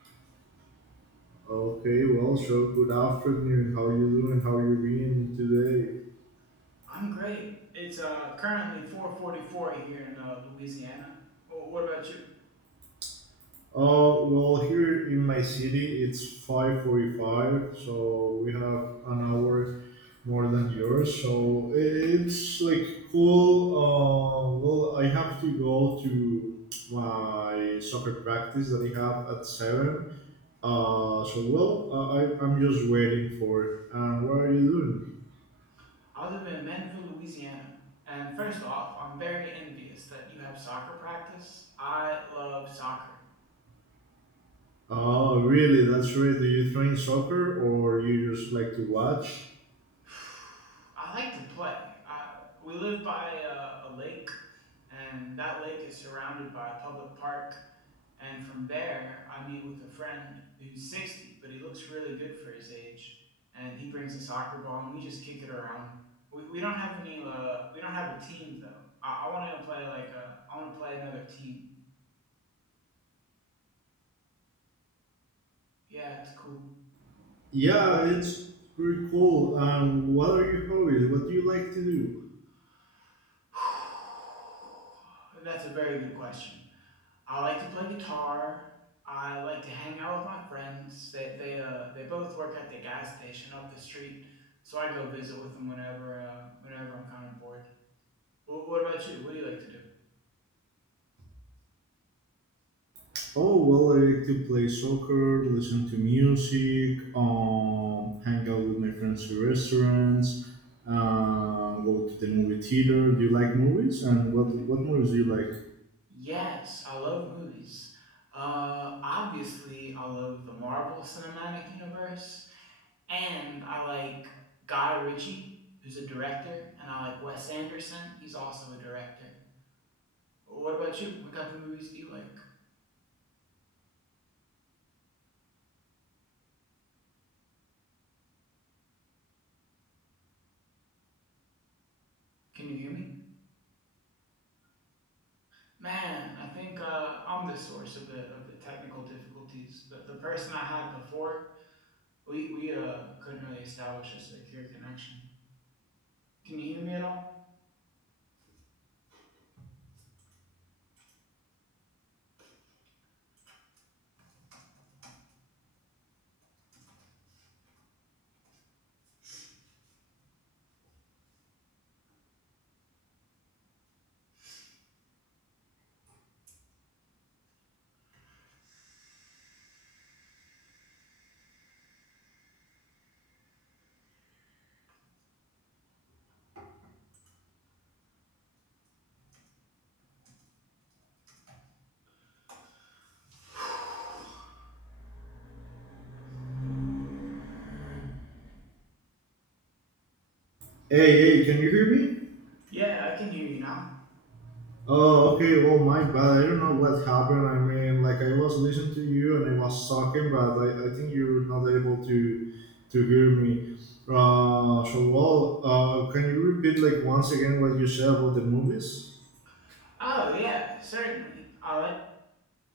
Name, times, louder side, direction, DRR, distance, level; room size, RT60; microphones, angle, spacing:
voice 1, 1.5-5.9 13.7-19.7 20.2-26.5 26.9-30.0 30.6-35.0 44.9-49.4 77.5-78.2 78.8-82.1 103.1-110.3 110.9-115.4 200.9-202.1 204.8-212.6 212.9-219.1, right 3 dB, 50° right, 2 dB, 0.4 m, -24 dB
voice 2, 6.9-11.1 11.5-12.3 35.8-35.9 36.1-37.8 38.1-43.2 50.0-54.4 54.9-57.4 58.2-63.1 63.5-66.0 66.3-71.7 75.9-76.7 77.7-78.3 82.9-83.1 83.5-86.9 87.3-88.7 89.0-94.2 94.6-97.6 98.5-99.8 116.1-122.8 123.1-124.3 124.7-125.5 125.8-129.3 130.5-132.3 142.5-143.1 145.5-151.4 152.3-155.2 156.4-157.2 159.1-159.2 162.4-162.5 165.0-165.1 169.2-169.5 174.4-174.7 178.3-178.4 178.7-180.4 180.7-180.8 186.5-186.6 191.5-191.6 192.5-192.9 193.3-194.6 202.7-203.9 219.5-221.9, right 1 dB, 70° right, -2 dB, 1.4 m, -37 dB
Race car auto racing, 194.2-198.6, equal, 65° left, 1.6 m, -40 dB
4.4 x 3.8 x 2.8 m, 0.78 s
head